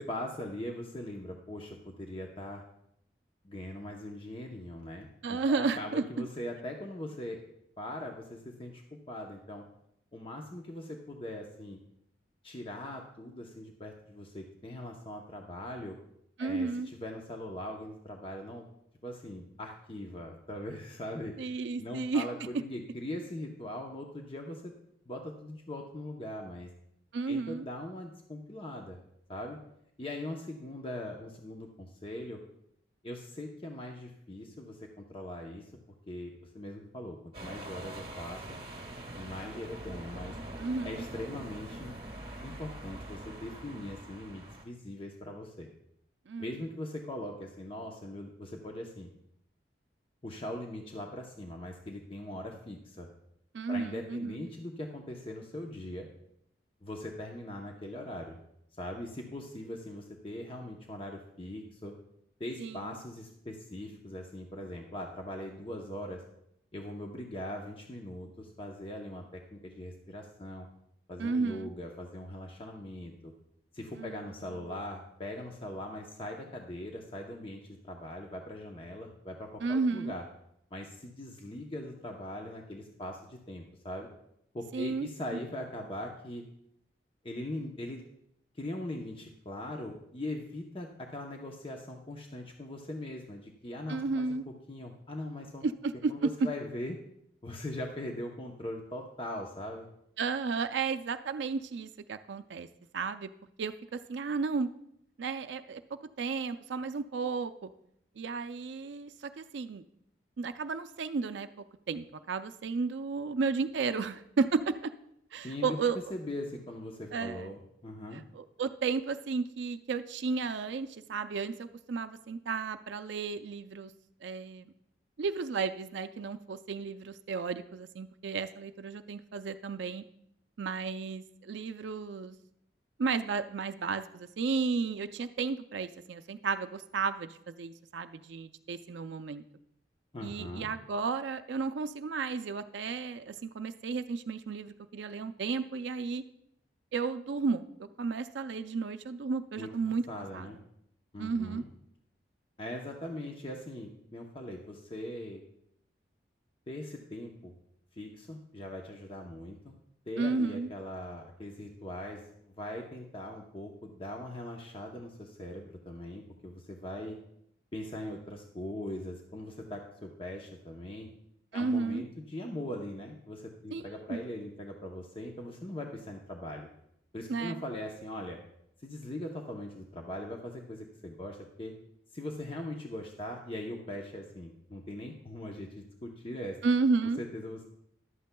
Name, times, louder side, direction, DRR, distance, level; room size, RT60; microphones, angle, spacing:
voice 1, 0.0-2.6 3.4-7.4 7.8-9.6 10.1-11.8 12.4-16.0 16.4-18.6 19.0-24.7 25.1-26.7 27.3-29.0 29.3-29.6 30.0-32.4 33.0-35.7 36.1-38.6 39.2-40.4 40.8-41.9 42.4-45.7 46.4-49.1 50.2-53.1 53.7-56.1 56.8-58.4 58.8-61.9 62.4-66.2 66.7-70.7 71.1-73.3 73.7-80.2 80.7-84.1 84.5-86.4 87.2-88.0 88.5-95.7 96.1-97.0 97.4-99.9 115.4-115.8 116.1-118.2 140.1-140.7 149.6-149.7 150.1-150.6 151.1-151.7 152.6-155.4 156.7-157.6 157.9-159.7 160.1-167.2 167.7-171.1 171.5-176.7 177.1-178.4 178.8-181.7 182.1-186.6 187.2-187.6, left 1 dB, 30° left, 1 dB, 0.7 m, -41 dB
voice 2, 5.2-6.3 16.4-16.9 21.4-22.2 27.1-27.7 40.6-41.0 46.3-46.6 53.5-54.5 62.6-63.0 71.2-71.7 74.0-74.7 79.6-80.1 84.7-85.4 93.9-94.4 95.6-96.3 100.2-102.7 102.9-103.3 103.6-104.7 105.2-105.8 106.2-107.7 108.2-109.9 110.4-114.9 115.3-116.0 117.1-117.5 118.1-123.9 124.2-124.7 125.2-130.0 130.6-132.4 133.0-139.4 140.2-146.2 146.9-150.1 150.3-150.5 151.2-151.6 160.2-160.7 171.5-172.0 173.7-174.2 177.3-177.6 186.6-187.2, right 4 dB, 80° right, 10 dB, 0.4 m, -33 dB
sound 1, 37.3-44.6, right 1 dB, 30° right, 1.1 m, -44 dB
13.5 x 11.0 x 2.2 m, 0.75 s
head